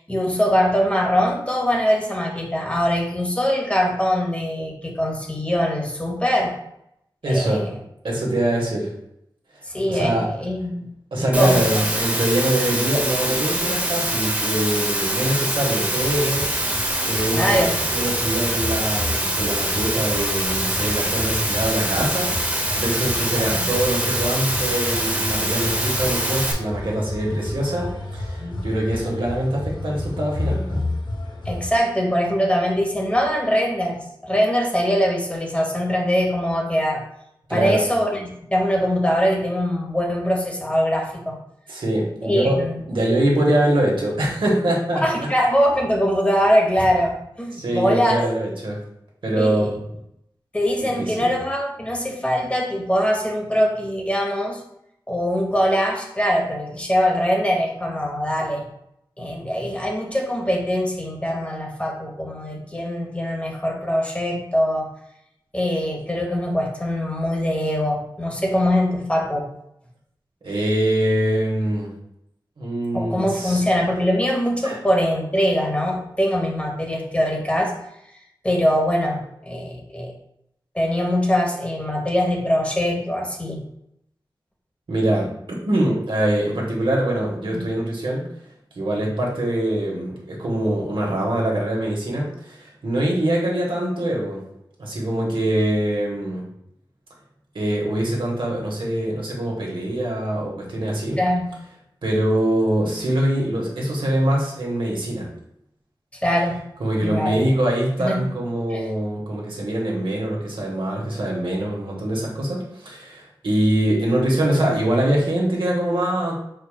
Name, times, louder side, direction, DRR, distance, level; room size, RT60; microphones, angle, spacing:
voice 1, 0.1-6.6 7.3-7.7 9.6-10.9 11.2-11.7 17.3-17.8 23.5-23.7 28.4-28.6 31.4-37.0 37.5-41.4 42.2-42.8 45.0-48.2 49.4-49.8 50.5-54.6 55.1-58.7 59.2-64.9 65.5-69.5 72.9-77.8 78.4-80.1 80.7-83.6 87.5-87.6 101.2-101.5 106.2-106.6 107.0-107.5 108.0-108.2 108.7-108.9, equal, 15° left, 0 dB, 0.9 m, -22 dB
voice 2, 7.2-7.7 8.0-8.9 9.9-10.3 11.1-16.8 17.0-30.9 37.5-37.9 41.7-42.5 42.9-45.3 47.5-48.8 49.2-49.8 50.8-51.3 70.4-71.9 72.6-73.6 74.6-74.8 84.9-85.3 85.6-88.2 88.7-94.4 94.8-96.5 97.5-101.2 102.0-105.3 106.8-116.3, right 1 dB, 85° right, -2 dB, 1.3 m, -23 dB
Water, 11.3-26.5, right 1 dB, 20° right, 0.7 m, -24 dB
sound 1, 16.0-31.8, left 2 dB, 70° left, 0.8 m, -32 dB
4.8 x 4.4 x 2.2 m, 0.78 s
wide cardioid pair, 90°, 8 cm